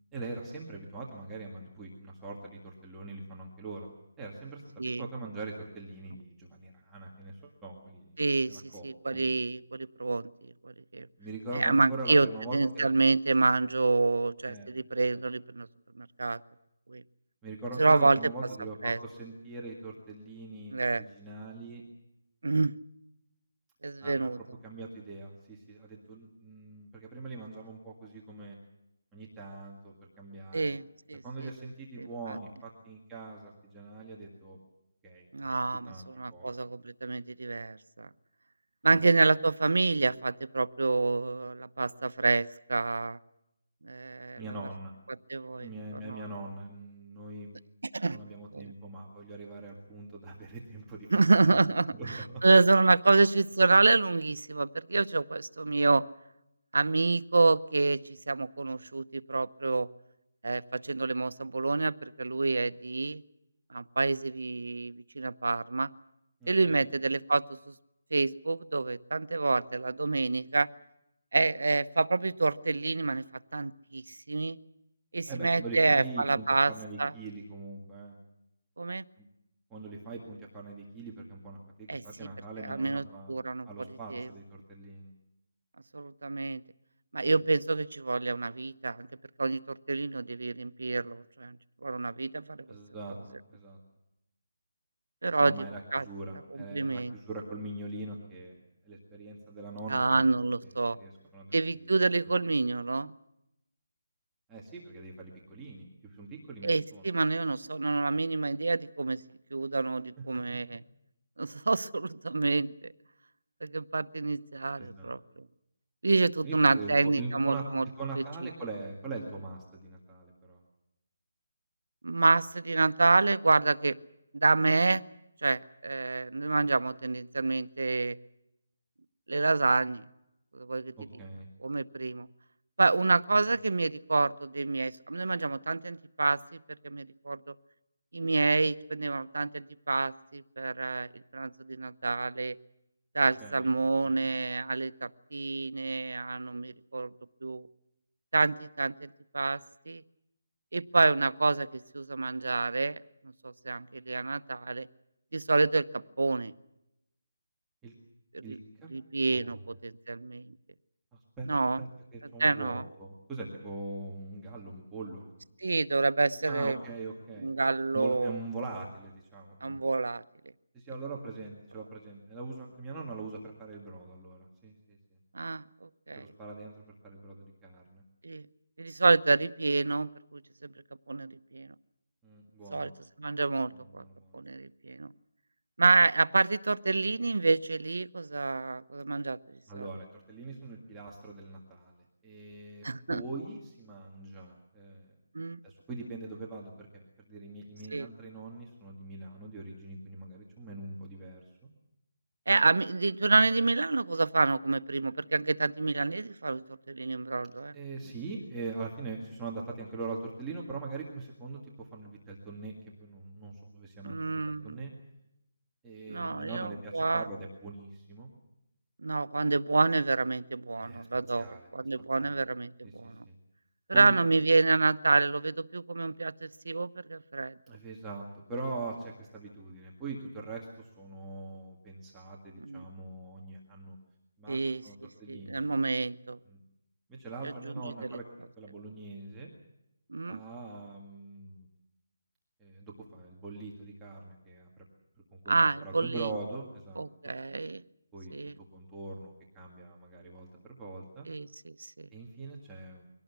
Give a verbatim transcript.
E lei era sempre abituata magari a man poi una sorta di tortelloni li fanno anche loro. Lei era sempre stata Sì. abituata a mangiare i tortellini di Giovanni Rana, che ne so, quelli Sì, della sì, sì, Coop. quelli quelli pronti, quelli che Mi ricordo eh, ma ancora la anch'io prima volta che tendenzialmente mangio cioè se Eh, li prendo, li certo. prendo al supermercato, per cui Mi ricordo se no a ancora la prima volte volta che passa le ho fatto presto. sentire i tortellini Eh. originali È ha ha svenuta. proprio cambiato idea. Sì, sì, ha detto n mhmm, perché prima li mangiava un po' così come ogni tanto per cambiare. Sì, Da sì, quando li ha sì, sentiti sì, buoni, infatti. fatti in casa, artigianali, ha detto: "Okay, è No, tutta ma sono un'altra una cosa cosa". completamente diversa. Ma Mh. anche nella tua famiglia fate proprio la pasta fresca, ehm, Mia la nonna. fate voi, Mia tua è mia nonna. nonna. Mhmm, noi non abbiamo Scusami. tempo, ma voglio arrivare al punto da avere tempo di fare la pasta però. Deve essere una cosa eccezionale e lunghissima, perché io c'ho questo mio amico che ci siamo conosciuti proprio, ehm, facendo le mostre a Bologna, perché lui è di a un paese vi vicino a Parma, e lui Okay. mette delle foto su s Facebook dove tante volte la domenica, eh, ehm, fa proprio i tortellini, ma ne fa tantissimi e Eh si beh, quando li mette e fa fai la punti a farne dei pasta chili comunque, eh. Come? Mh. Quando li fai punti a farne dei chili perché è un po' una fatica, Eh infatti a sì, Natale perché mia nonna almeno ti fa durano un ha lo po' di spazio dei tempo. tortellini. Assolutamente. Ma io Mh. penso che ci voglia una vita, anche perché ogni tortellino devi riempirlo, cioè ci vuole una vita a fare queste cose. Esatto, esatto. Però No, ma è la dico chiusura, caspita, è la complimenti. chiusura col mignolino che è l'esperienza della nonna che Ah, non non lo tutti so. riescono ad Devi acquisire. chiuderli col mignolo? Eh sì, perché devi farli piccolini, più son piccoli meglio Eh sì, sono. ma no io non so, non ho la minima idea di come si chiudano, di come non so assolutamente da che parte iniziare Esa proprio. Lì c'è tutta Io una guarda il tuo il tecnica tuo molto, na il molto tuo Natale qual specifica. è qual è il tuo must di Natale però? Must di Natale, guarda che da me cioè, ehm, noi mangiamo tendenzialmente le lasagne, cosa vuoi che ti dica, Okay. come primo. Poi una cosa che mi ricordo dei miei s noi mangiamo tanti antipasti perché mi ricordo i miei prendevano tanti antipasti per il pranzo di Natale, dal Okay, okay. salmone alle tartine a non mi ricordo più, tanti, tanti antipasti. E poi una cosa che si usa mangiare, non so se anche lì a Natale, di solito è il cappone. Il il Ri ripieno cappone. potenzialmente. Aspetta, aspetta No? che Da c'ho un te no? vuoto. Cos'è tipo un gallo, un pollo? Sì, dovrebbe Ah essere okay, okay. un Vol è gallo un volatile diciamo è un quindi. volatile. Sì, sì, allora ho presente, ce l'ho presente. La uso anche mia nonna lo usa per fare il brodo allora. Sì, sì, sì. Ah, Se lo okay. spara dentro per fare il brodo di carne. Sì, e di solito è ripieno, per cui c'è sempre il cappone ripieno. Mh, Di buono. solito si mangia molto Buono, qua, buono, buono. cappone ripieno. Ma a parte i tortellini invece lì cosa cosa mangiate di Allora, i solito? tortellini sono il pilastro del Natale e poi si mangia, ehm, Mh. adesso poi dipende dove vado perché, per dire, i miei i miei Sì. altri nonni sono di Milano di origini, quindi magari c'è un menù un po' diverso. Eh, a Mi i tuoi nonni di Milano cosa fanno come primo? Perché anche tanti milanesi fanno i tortellini in brodo, eh. Ehm, sì, e alla fine si sono adattati anche loro al tortellino, però magari come secondo tipo fanno il Viteltoné, che poi non non so dove sia nato il Mh. Viteltoné. Ehm, No, mia nonna io le piace qua farlo ed è buonissimo. No, quando è buono è veramente È buono, lo adoro. spaziale, è Quando è buono è spaziale. veramente Sì, sì, buono. sì. Però non Poi mi viene a Natale, lo vedo più come un piatto estivo perché è freddo. Eh, esatto, però c'è questa abitudine. Poi tutto il resto sono pensate, Mh. diciamo, ogni anno. I must Sì, sono sì, sì, nel tortellini. momento. Mh. Invece E l'altra mia aggiungi nonna, delle quella che quella cose. bolognese, Mh. fa, mhmm, ehm, dopo fa il bollito di carne che ha pre con cui ha Ah, il preparato il bollito. brodo, esatto. Okay, Poi sì. tutto contorno che cambia magari volta per volta. Sì, sì, sì. E infine c'è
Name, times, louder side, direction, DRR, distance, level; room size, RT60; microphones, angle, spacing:
voice 1, 0.1-3.9 4.2-8.2 8.5-9.4 11.2-12.9 14.4-14.7 15.1-15.2 17.4-21.8 24.0-28.6 29.1-30.7 31.2-34.6 35.0-35.5 35.9-36.6 38.8-39.0 44.4-44.9 45.6-47.5 48.1-51.1 51.9-52.4 66.4-66.9 75.3-78.2 79.2-79.3 79.7-83.4 83.6-85.1 92.7-93.8 95.4-98.6 98.8-100.3 100.6-101.5 101.8-102.0 102.3-102.4 104.5-107.1 110.2-110.6 114.8-115.1 116.4-120.6 131.0-131.5 133.5-133.6 143.2-143.7 144.0-144.3 157.8-157.9 158.4-158.9 159.3-159.6 161.4-161.5 161.8-165.3 166.5-167.5 167.9-169.9 170.7-175.0 176.2-178.0 182.2-182.9 183.7-184.4 189.7-195.1 195.6-201.4 207.7-214.9 215.8-218.3 220.7-221.1 221.3-221.7 222.2-222.4 222.8-223.4 223.9-224.1 227.7-234.0 234.4-235.7 236.5-236.6 237.1-238.3 238.6-239.5 240.3-241.7 242.6-244.9 245.4-245.5 245.8-247.4 248.1-248.3 248.7-251.3 252.1-253.0, right 3 dB, 5° right, -4 dB, 1.9 m, -42 dB
voice 2, 8.2-11.1 11.5-12.3 12.5-15.7 16.0-16.4 16.9-17.0 17.8-18.2 18.8-19.0 20.7-21.0 22.4-22.7 23.8-24.4 30.5-31.5 32.0-32.1 35.3-38.1 38.8-43.2 43.8-44.4 45.3-45.7 46.0-46.2 47.9-48.2 48.5-48.7 51.1-56.0 56.7-58.0 58.3-59.9 60.4-63.2 63.7-65.9 66.5-67.4 68.1-70.7 71.3-73.2 73.5-74.0 74.3-74.6 75.1-76.7 77.0-77.1 78.8-79.0 81.9-82.0 82.6-83.7 84.1-84.3 85.9-86.6 87.1-89.1 89.4-91.6 91.8-92.6 95.2-95.6 95.9-96.0 96.7-97.1 99.9-101.0 101.5-103.1 106.6-109.2 109.5-110.8 111.4-112.7 113.6-115.2 116.0-117.8 122.0-123.9 124.3-125.0 125.4-128.2 129.3-130.0 130.5-130.9 131.6-132.3 132.8-136.4 136.8-137.5 138.1-142.6 143.1-147.1 147.4-147.6 148.3-149.1 149.3-149.6 149.9-150.0 150.7-153.0 153.4-154.9 155.3-155.8 156.2-156.5 158.3-158.6 158.9-159.6 159.8-160.4 161.5-161.8 162.4-162.8 165.6-166.8 167.4-168.4 169.6-170.2 175.3-175.6 176.1-176.3 178.2-178.4 178.8-180.7 181.1-181.7 182.7-182.9 183.2-184.0 184.3-185.1 185.8-189.4 189.8-189.9 192.8-193.2 195.3-195.6 197.9-198.1 202.5-207.7 214.0-214.8 216.1-217.3 219.0-223.2 223.9-227.5 232.6-232.9 234.5-234.8 235.3-236.4 240.1-240.4 245.5-246.3 247.0-247.8 248.3-248.5 251.3-252.1, right 3 dB, 90° right, 15 dB, 0.9 m, -27 dB
23.5 x 18.0 x 8.2 m, 0.86 s
hypercardioid pair, 175°, 0 cm